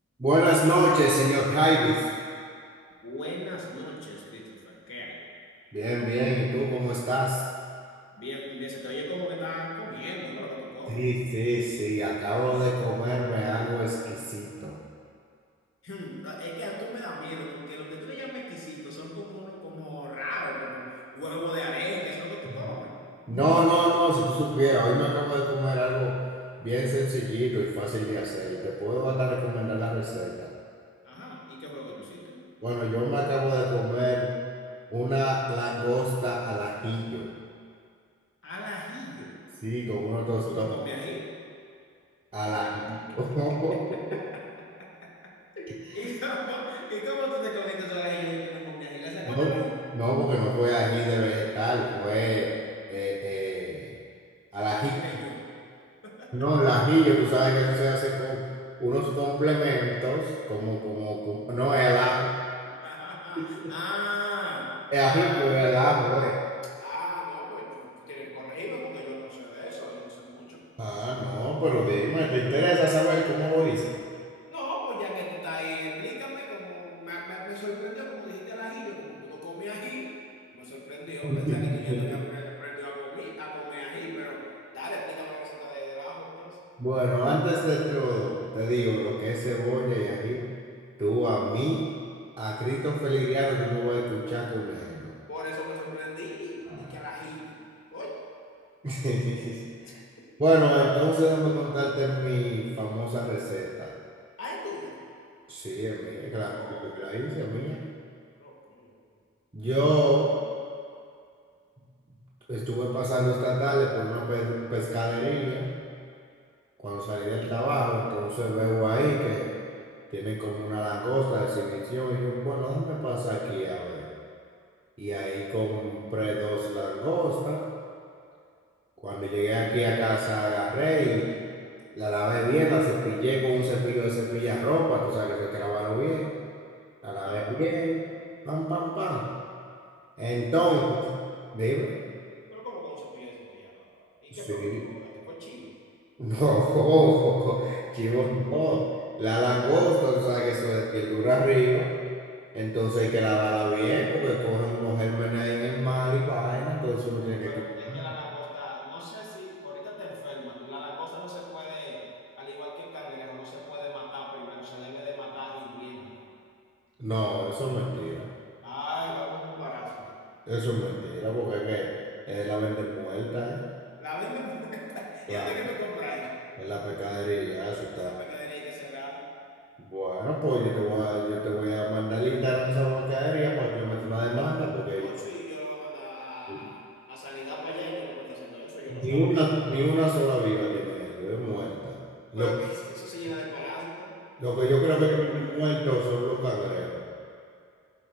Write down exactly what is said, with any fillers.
Buenas noches, señor Jaivis. Buenas noches, Christopher. ¿Qué hay? Bien, bien. ¿Y tú cómo estás? Bien, bien, se te oye como que estás comiendo, ¿qué es lo que tú comes? Sí, sí, sí. Acabo de comerme algo exquisito. Hmm, Es que a tú me da miedo, porque lo que tú le llamas exquisitos son como, como raros, como huevo de arenque, eso es lo que tú comes. No, no, no, si tú supieras, hoy me acabo de comer algo bien sencillito y fácil de hacer. Y te puedo hasta recomendar la receta. Ajá, ¿y qué fue lo que tú hiciste? Bueno, yo me acabo de comer una langosta al ajillo. Al ajillo. Sí, con unos ¿Tú no tostones comes ají? al ajillo. ¿Y cómo, y cómo tú te comiste eso al ajillo y que no comías ají? ¿Le sacaste el ají? No, no, porque no fue ají de vegetal, fue eh, eh, al ají. Aliño. No, el ajillo, tú sabes que eso se hace con unos complementos, como, como, como- no, el ajo. Ah, El ají, pues el ajo, eh. ah, no, pues tú, tú tienes que corregirme porque yo no sé de eso, yo no sé mucho. Ah, no, pero dime, ¿te interesa saber cómo lo hice? No, pues ya que tú estás ahí, explícame, como me, me, me sorprendió, como dijiste al ajillo, como tú no comes ají, me sorprendió, pensé que tú ya te habías apre- aprendido a comer, a comer ají, pero dale, explícame la receta de, del ajo entonces. Bueno, antes de todo, te digo lo que es cebolla y ají. Tú a mí, a Cristo Feliriano, tú me vas a escuchar comiendo. Por eso me sorprendí, dije al ajillo. Oye, Bueno, entonces déjame contarte mi famosa receta. ah, es tuya. Sí, es mía, claro, que yo la hice, es mía. Ok. Yo estuve pasando esta tarde por una pe- pescadería cuando salí del trabajo, entonces veo ahí que tiene como una langosta de exhibición y yo, bueno, ¿dónde pasa aquí a ver? Y ahí compré dos langostas. Cuando llegué aquí a casa agarré y la lavé bien, la cepillé con un cepillo de cepillar ropa, tú sabes que hay que lavarlo bien. La lavé Ajá. bien, pam, pam, pam. Entonces, dime, Pero como con un cepillo de cepillar ropa. ¿Y qué fue lo que tú sí, compraste? Fue chivo. no, chivo, no. La langosta, tú sabes que eso es piel dura arriba, entonces hay que lavarla bien porque cogen unos gérmenes ahí en el mar y vaina, entonces uno tiene que Pero es quitar. que la langosta, no sé si ahorita te enferma, la langosta no se puede, al igual que el cangrejo, no se puede matar primero, se debe de matar hirviéndola. No, eso es mentira. Ay, va como un parásito. Eso es mentira, porque es que eh, la venden muerta, ¿eh? La venden muerta. ¿Y dónde que tú Claro, compras eso? en la pescadería, eso Esa está. pescadería hay que cerrarla. Bueno, pues yo te voy a, yo te voy a mandar el Instagram de esa mercadería para que me metas una demanda, No, porque sí, yo lo voy a mandar a, a sanidad para allá y que no me está haciendo eso, yo no ni una, sabía. ni una sola viva tiene ellos, es muerta. Pero Lo, que es- eso se llena de parásitos. lo que yo creo que tienen muertos son los cangrejos.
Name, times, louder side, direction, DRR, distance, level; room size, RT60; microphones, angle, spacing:
voice 1, 0.2-2.1 5.7-7.4 10.9-14.8 22.5-22.6 23.3-26.2 26.6-30.4 32.6-34.3 34.9-37.3 39.6-40.7 42.3-44.2 46.0-46.2 49.3-49.5 49.9-52.5 52.9-53.9 54.5-54.9 56.3-58.5 58.8-62.3 63.4-63.5 64.9-66.4 70.8-73.9 81.2-82.2 86.8-90.5 91.0-91.9 92.4-95.1 98.8-100.0 100.4-103.9 105.5-106.5 106.8-107.8 109.5-110.3 112.5-115.7 116.8-119.5 120.1-124.0 125.0-127.6 129.0-131.3 131.9-136.4 137.0-138.0 138.5-139.3 140.2-141.2 141.5-141.9 144.6-144.8 146.2-148.8 149.2-151.9 152.5-157.5 157.9-158.0 167.0-168.3 170.5-171.9 172.3-173.6 175.3-175.5 176.6-178.1 179.9-185.1 186.5-186.6 188.9-192.0 192.3-192.5 194.4-197.0, right 1 dB, 25° right, -5 dB, 0.6 m, -26 dB
voice 2, 3.0-5.2 8.2-11.0 15.8-20.9 21.1-22.9 31.0-32.4 38.4-39.3 40.5-41.2 42.4-43.2 44.1-44.4 44.8-49.7 54.7-55.3 56.0-56.5 62.8-64.7 65.0-65.7 66.8-70.6 74.5-80.1 80.5-84.4 84.7-86.6 95.3-97.5 97.9-98.2 99.8-99.9 104.4-105.0 106.3-106.9 108.4-108.9 137.2-137.6 140.6-140.9 142.5-145.7 148.0-148.3 157.4-162.0 162.4-166.2 168.6-170.1 174.0-176.3 177.9-179.2 184.9-186.8 187.1-189.4 192.3-194.1 194.9-195.6, left 1 dB, 70° left, -2 dB, 1.4 m, -36 dB
11.5 x 4.7 x 3.5 m, 2.3 s
head